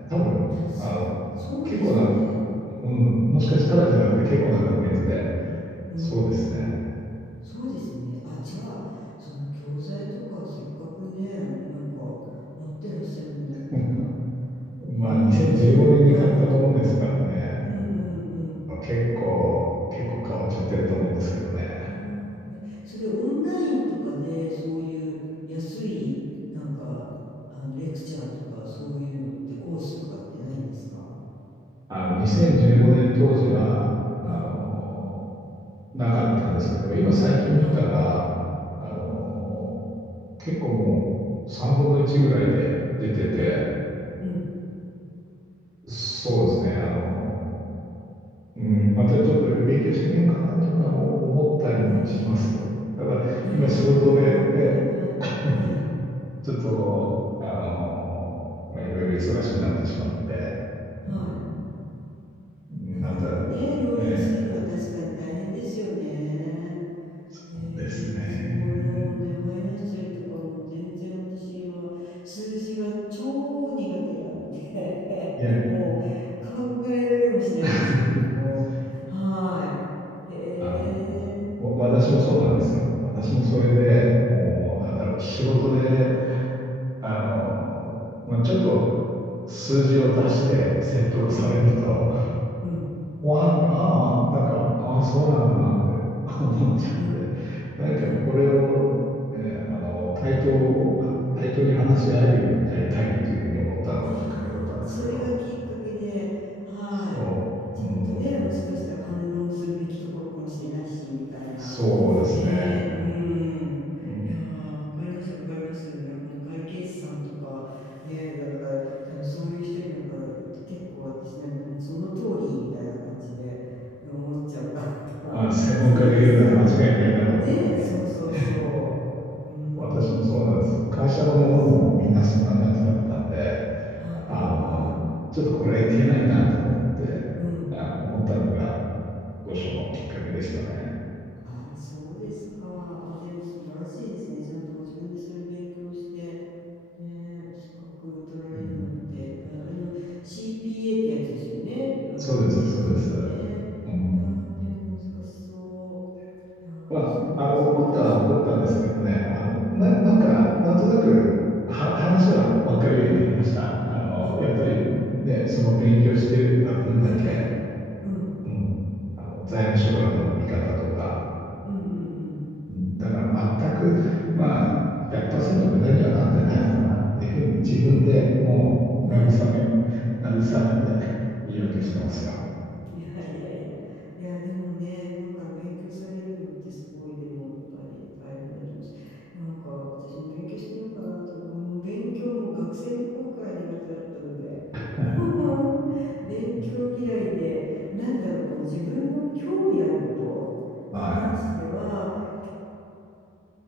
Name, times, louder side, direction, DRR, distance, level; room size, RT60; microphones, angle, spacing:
voice 1, 0.1-0.4 0.8-1.1 1.6-2.1 2.7-5.5 6.0-6.8 13.7-13.8 14.8-17.6 18.7-19.6 19.9-21.9 31.9-33.9 34.2-35.2 35.9-38.2 38.8-39.7 40.4-41.0 41.5-42.7 43.0-43.6 45.9-47.5 48.6-52.5 53.0-54.7 55.4-55.5 56.4-57.1 57.4-58.3 58.7-60.5 61.0-61.3 62.7-63.4 63.9-64.3 67.6-69.1 75.4-75.6 77.6-78.1 80.6-81.1 81.6-86.5 87.0-87.9 88.3-88.9 89.5-92.3 93.2-96.0 96.3-98.8 99.3-104.1 104.4-105.2 107.1-107.5 107.8-108.2 111.6-112.8 114.0-114.2 125.3-127.4 128.3-128.4 129.7-133.6 134.3-134.9 135.3-137.2 137.7-138.7 139.4-140.9 148.5-148.9 152.3-153.3 153.8-154.3 156.9-157.1 157.4-161.3 161.7-167.4 168.4-168.7 169.2-171.2 172.7-174.8 175.1-178.7 179.0-181.1 181.4-182.3 195.0-195.2 200.9-201.3, equal, 20° right, -10 dB, 0.9 m, -21 dB
voice 2, 0.7-2.3 3.4-3.6 5.9-6.2 7.4-12.1 12.6-14.1 14.9-16.9 17.6-18.6 21.8-25.2 25.4-26.1 26.5-27.0 27.5-31.2 34.2-34.5 37.6-37.8 43.3-43.5 44.2-44.4 51.8-52.5 53.4-55.1 55.5-55.8 61.0-61.4 62.9-66.8 67.4-75.3 75.6-79.7 80.3-81.5 84.7-84.9 91.4-91.6 92.6-92.8 96.9-97.2 98.0-98.2 104.0-107.2 107.7-111.8 112.2-123.7 124.0-126.9 127.3-128.9 129.4-130.3 131.2-132.0 134.0-134.9 137.3-137.8 141.4-146.3 146.9-147.6 148.0-153.6 154.1-156.0 156.6-158.0 159.8-160.0 162.3-162.4 164.2-164.3 167.0-167.4 168.0-168.3 169.4-170.3 171.6-172.4 177.7-178.2 179.1-179.3 181.8-182.0 182.9-194.6 195.2-200.4 200.9-202.5, left 1 dB, 65° left, -12 dB, 0.8 m, -31 dB
4.1 x 2.6 x 2.8 m, 2.6 s
head